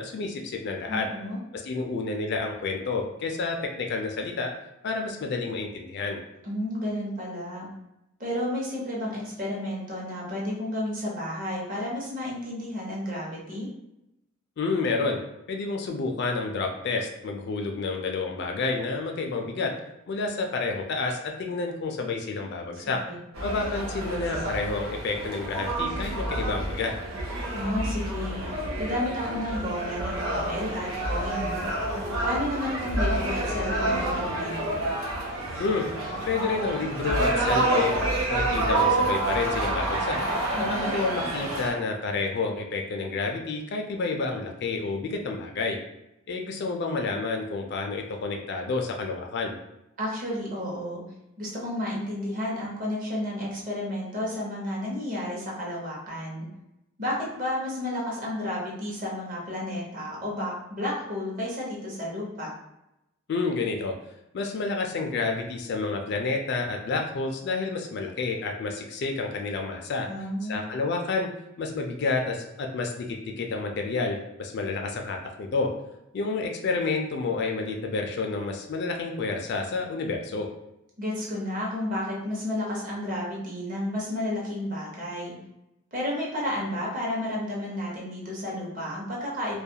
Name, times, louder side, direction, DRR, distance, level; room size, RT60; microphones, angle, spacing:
voice 1, 0.0-1.1 1.6-4.5 4.8-6.2 14.6-15.2 15.5-19.7 20.1-23.0 23.4-26.9 35.6-35.9 36.3-38.0 38.3-40.2 40.6-45.8 46.3-49.6 63.3-64.0 64.3-70.1 70.5-71.3 71.6-75.7 76.1-80.5, left 3 dB, 55° left, 3 dB, 0.4 m, -29 dB
voice 2, 0.9-1.4 6.4-7.7 8.2-13.7 22.8-23.1 27.5-28.4 28.8-31.6 32.2-34.8 40.5-41.0 50.0-51.0 51.4-56.5 57.0-62.5 70.1-70.6 81.0-85.3 85.9-89.6, left 1 dB, 45° right, -4 dB, 0.8 m, -32 dB
sound 1, 23.3-41.7, right 1 dB, 90° right, 0.6 m, -28 dB
2.3 x 2.2 x 2.7 m, 0.89 s
head